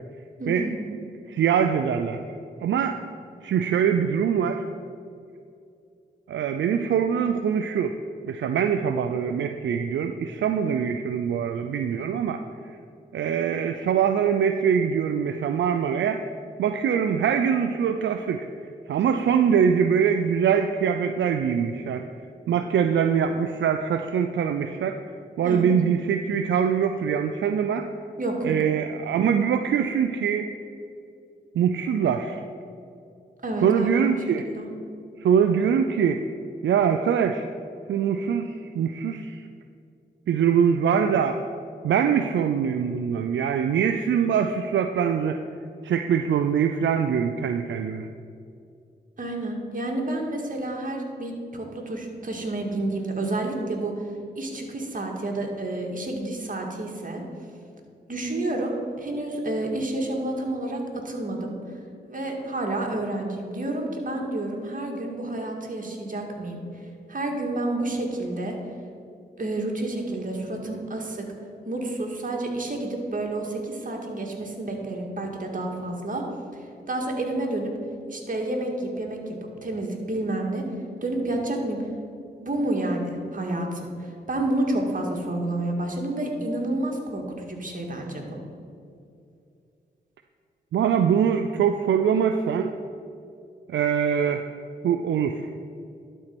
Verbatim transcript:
ve siyah yazarlar. Ama şimdi şöyle bir durum var. Ee, benim sorguladığım konu şu. Mesela ben de sabahları metroya gidiyorum. İstanbul'da mı yaşıyorum bu arada bilmiyorum ama e, sabahları metroya gidiyorum mesela Marmara'ya. Bakıyorum herkesin suratı asık. Ama son derece böyle güzel kıyafetler giyinmişler. Makyajlarını yapmışlar, saçlarını taramışlar. Bu arada benim cinsiyetçi bir tavrım yoktur yanlış anlama. Yok. Ee, ama bir bakıyorsun ki mutsuzlar. Evet, sonra evet, diyorum ki, sonra diyorum ki ya arkadaş, mutsuz, mutsuz bir durumunuz var da ben mi sorumluyum bundan? Yani niye sizin bazı suratlarınızı çekmek zorundayım falan diyorum kendi kendime. Aynen. Yani ben mesela her bir toplu taşımaya bindiğimde özellikle bu iş çıkış saati ya da e, işe gidiş saati ise düşünüyorum. Henüz e, iş yaşamına tam olarak atılmadım ve hala öğrenciyim. Diyorum ki ben diyorum her gün bu hayatı yaşayacak mıyım? Her gün ben bu şekilde e, rutin şekilde suratım asık, mutsuz, sadece işe gidip böyle o sekiz saatin geçmesini beklerim. Belki de daha fazla. Daha sonra evime dönüp işte yemek yiyip yemek yiyip temizlik bilmem ne dönüp yatacak mıyım? Bu mu yani hayatım? Ben bunu çok fazla sorgulamaya başladım ve inanılmaz korkutucu bir şey bence bu. Bana bunu çok sorgulamazsan ee, bu olur.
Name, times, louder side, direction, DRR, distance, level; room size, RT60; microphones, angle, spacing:
voice 1, 0.4-0.8 25.4-25.7 28.2-28.5 33.4-34.0 34.4-34.7 49.2-53.9 54.4-57.2 58.1-61.5 62.1-66.6 67.1-68.6 69.4-71.3 71.7-76.2 76.5-77.7 78.1-80.6 81.0-81.8 82.4-88.4, right 2 dB, 45° right, 1 dB, 1.9 m, -29 dB
voice 2, 1.3-2.2 2.6-3.0 3.4-4.6 6.3-7.9 8.3-12.4 13.1-16.2 16.6-18.5 18.9-22.0 22.5-25.0 25.4-27.9 28.4-30.5 31.6-32.4 33.6-34.4 35.2-36.2 36.6-37.5 37.9-39.5 40.3-41.4 41.8-45.4 45.8-48.1 90.7-92.7 93.7-94.5 94.8-95.5, right 7 dB, 75° right, 7 dB, 0.4 m, -23 dB
11.5 x 4.4 x 6.0 m, 2.5 s
cardioid pair, 45°, 19 cm